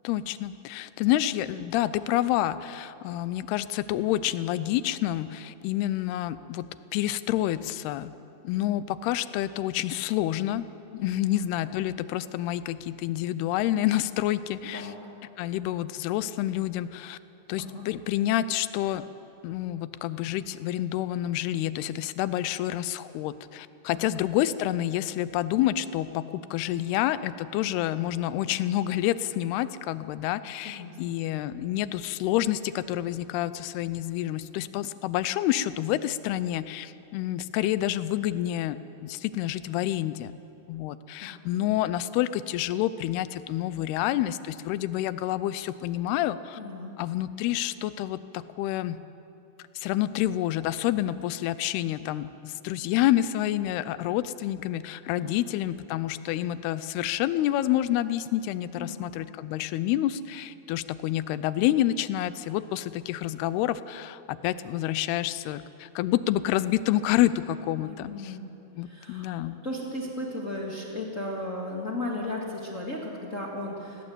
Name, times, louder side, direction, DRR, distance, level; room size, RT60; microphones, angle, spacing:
voice 1, 0.0-8.1 8.4-10.7 10.9-14.9 15.4-17.2 17.5-19.0 19.4-40.3 40.7-46.6 47.0-49.0 49.8-68.3 68.8-69.6, left 13 dB, 85° left, 15 dB, 2.6 m, -28 dB
voice 2, 11.0-11.5 14.7-14.9 17.6-17.9 23.8-24.1 30.6-31.1 41.2-41.4 46.6-46.9 55.2-55.4 58.8-59.0 67.8-68.4 68.8-74.0, left 1 dB, 30° left, -2 dB, 1.5 m, -36 dB
20.5 x 17.0 x 8.0 m, 2.8 s
omnidirectional pair, 4.6 m